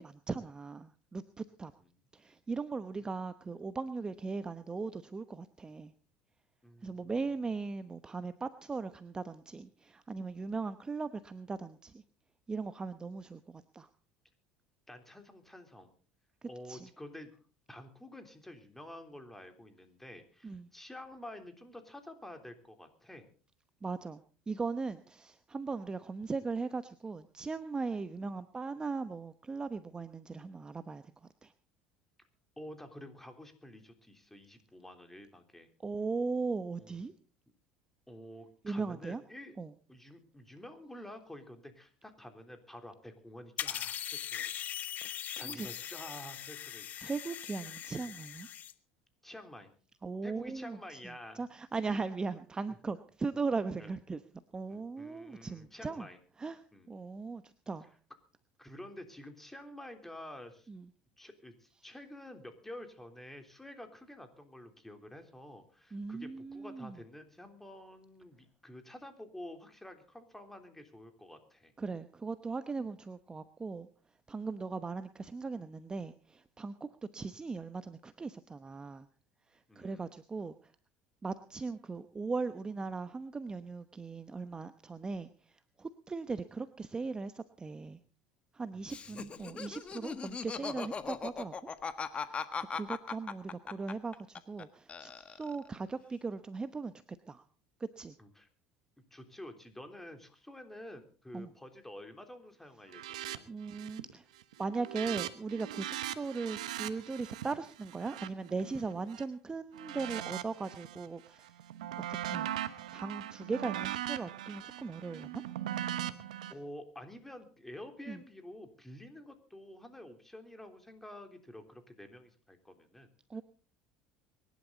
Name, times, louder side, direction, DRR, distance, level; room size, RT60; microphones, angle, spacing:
voice 1, 0.0-1.7 2.1-5.9 6.8-12.0 12.5-13.9 16.4-16.9 20.4-20.7 23.8-31.5 35.8-37.1 38.6-39.2 39.6-39.7 45.0-45.1 45.4-45.7 47.0-48.5 50.0-51.0 51.3-54.2 54.5-56.1 56.4-56.6 56.9-57.9 60.7-60.9 65.9-67.0 71.8-73.9 74.3-79.1 79.5-80.7 81.2-88.0 88.5-91.7 92.1-97.4 97.8-98.2 101.3-101.5 103.5-104.3 104.6-111.5 112.3-112.5 112.9-115.4 118.1-118.2 123.3-123.4, right 4 dB, 20° right, 12 dB, 0.9 m, -38 dB
voice 2, 2.7-3.1 6.6-7.1 14.9-15.9 16.5-17.4 17.7-23.3 32.6-35.7 36.8-37.1 38.1-39.6 39.9-44.7 45.3-47.0 49.2-49.7 50.2-51.4 53.8-53.9 54.7-56.2 56.7-56.9 58.6-60.7 61.2-71.7 79.7-80.2 88.7-89.7 98.2-98.5 99.1-103.5 116.5-123.1, left 1 dB, 5° left, 6 dB, 3.4 m, -49 dB
sound 1, 43.6-48.7, left 10 dB, 50° left, 1.0 m, -40 dB
Laughter, 88.9-94.6 94.9-95.7, left 5 dB, 30° left, 1.5 m, -39 dB
sound 2, 102.9-103.4 103.7-104.1 104.4-109.2 109.7-111.1 111.4-116.5, right 12 dB, 85° right, 1.1 m, -40 dB
24.0 x 11.5 x 4.0 m, 0.39 s
hypercardioid pair, 80°, 4 cm